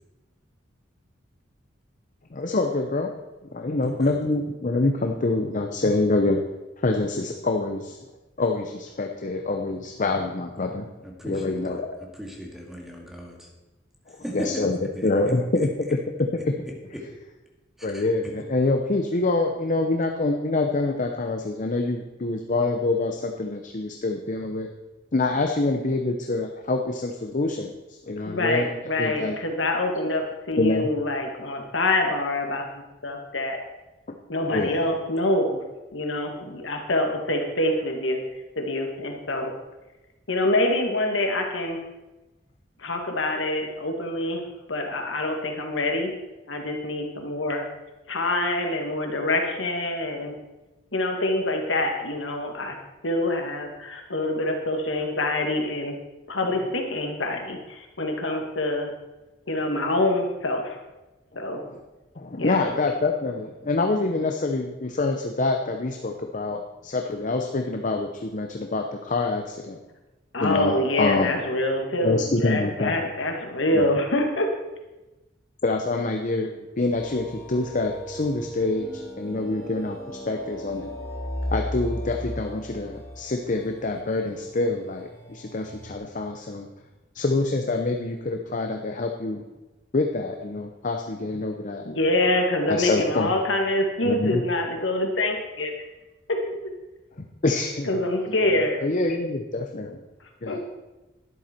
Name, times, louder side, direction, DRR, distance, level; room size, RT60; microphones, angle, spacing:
voice 1, 2.3-3.1 3.5-6.4 6.8-8.0 8.4-10.9 11.2-11.9 14.1-14.7 15.0-15.7 16.2-16.3 17.8-24.7 25.1-28.7 29.0-29.4 30.6-30.9 34.5-34.8 61.4-61.5 61.7-61.8 62.2-69.8 70.4-71.4 72.0-73.0 73.7-73.9 75.6-80.9 81.5-86.7 87.1-89.4 89.9-91.9 92.7-93.3 94.0-94.4 97.2-97.9 98.3-100.0 100.4-100.6, left 2 dB, 45° left, 4 dB, 0.7 m, -26 dB
voice 2, 3.8-4.2 11.0-11.8 12.1-13.5 14.1-14.7 15.0-15.7 16.9-17.1 17.8-18.1, equal, ahead, -1 dB, 2.0 m, -38 dB
voice 3, 28.3-33.6 34.3-35.6 35.9-38.2 38.5-39.5 40.3-41.8 42.8-46.1 46.5-47.7 48.1-50.3 50.9-52.8 53.0-56.0 56.3-58.9 59.5-60.8 61.3-61.6 62.4-62.7 70.3-74.5 91.8-95.7 96.3-96.7 97.9-98.8 100.5-100.6, left 1 dB, 90° left, 3 dB, 1.8 m, -25 dB
sound 1, 77.0-85.9, left 1 dB, 15° left, 3.0 m, -36 dB
12.0 x 10.5 x 4.4 m, 1.1 s
head